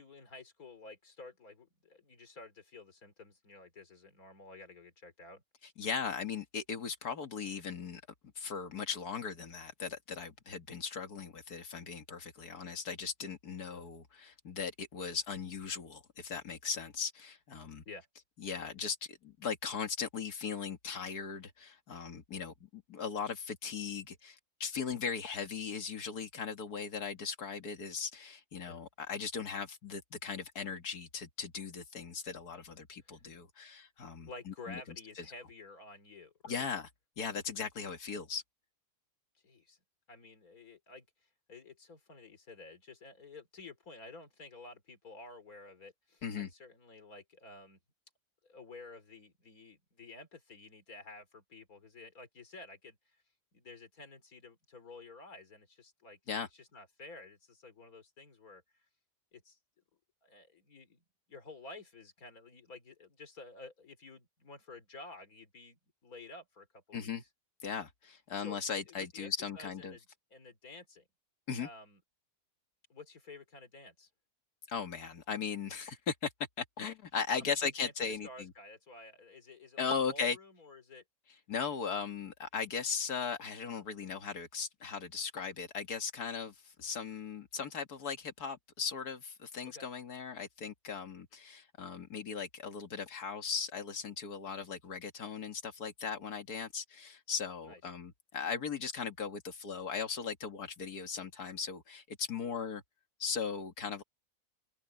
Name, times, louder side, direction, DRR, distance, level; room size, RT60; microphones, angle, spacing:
voice 1, 0.0-5.4 13.7-13.9 17.9-18.1 28.6-28.8 33.0-33.2 34.2-36.7 39.4-39.8 40.1-41.1 41.5-47.8 48.4-53.0 53.5-56.2 56.5-58.6 59.3-59.6 60.2-61.0 61.3-67.1 68.4-70.0 70.3-71.0 71.6-72.0 72.9-74.1 77.4-81.0 89.6-89.9 97.6-97.8, left 3 dB, 70° left, 3.5 m, -52 dB
voice 2, 5.8-8.0 8.4-17.8 18.4-34.8 36.4-36.9 37.2-38.4 46.2-46.5 56.3-56.5 66.9-67.2 67.6-70.0 71.5-71.7 74.7-76.3 76.6-78.5 79.8-80.4 81.5-102.8 103.2-104.0, left 6 dB, 85° left, 2.3 m, -38 dB
open air
omnidirectional pair, 1.6 m